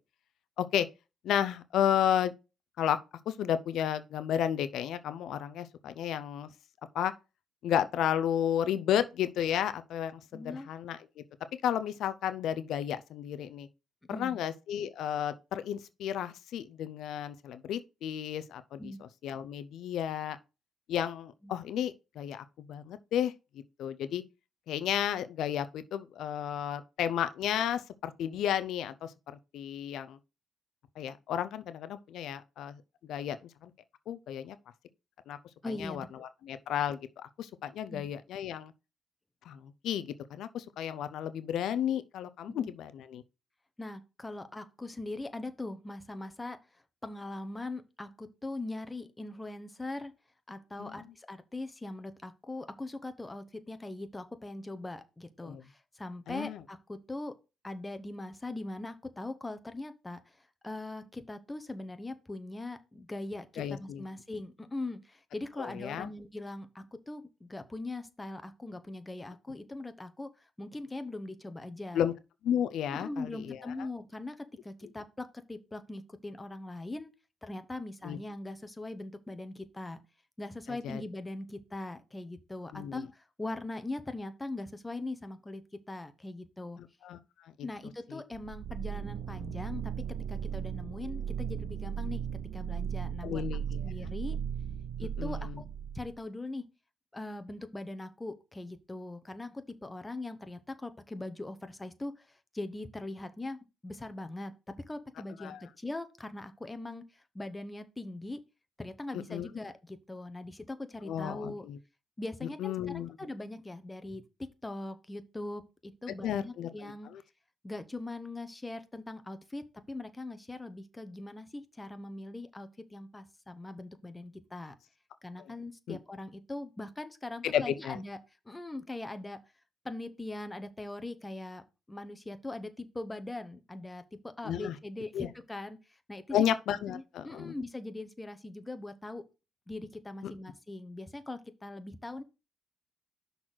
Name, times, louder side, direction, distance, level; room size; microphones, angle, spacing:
voice 1, 1.2-2.3 2.8-3.0 3.3-6.5 6.9-7.1 7.6-11.2 11.6-13.7 14.1-18.9 19.2-20.4 20.9-23.3 23.8-24.2 24.7-30.2 31.0-32.8 33.1-33.4 33.6-33.7 34.1-34.6 35.3-35.4 35.7-37.0 37.4-38.7 39.5-43.2 50.8-50.9 55.4-55.6 56.3-56.6 63.6-64.0 65.6-66.1 71.9-72.1 72.4-73.7 78.0-78.2 80.8-81.0 82.7-83.0 87.0-87.5 88.1-88.2 93.2-94.1 95.2-95.6 105.4-105.6 109.3-109.5 111.0-111.8 112.4-113.2 116.2-117.2 125.4-125.5 125.9-126.0 127.4-128.0 134.4-134.8 135.1-135.3 136.3-137.5 140.2-140.3, left 10 dB, 80° left, 0.5 m, -32 dB
voice 2, 10.3-10.7 14.1-14.4 18.8-19.0 21.4-21.6 35.6-36.1 37.9-38.1 42.6-42.7 43.8-46.6 47.0-50.1 50.5-57.4 57.6-60.4 60.6-72.0 72.9-77.1 77.4-80.0 80.4-86.8 87.6-89.9 90.3-92.2 92.5-93.4 93.8-94.4 95.0-95.7 95.9-96.7 97.1-102.3 102.5-104.5 104.9-108.4 108.8-111.7 112.2-117.1 117.6-124.7 125.2-128.2 128.5-129.4 129.8-135.8 136.1-136.5 136.9-139.3 139.7-142.2, left 2 dB, 15° left, 0.9 m, -41 dB
sound 1, 88.3-96.2, right 8 dB, 70° right, 0.4 m, -36 dB
6.1 x 3.9 x 6.2 m
cardioid pair, 90°, 0 cm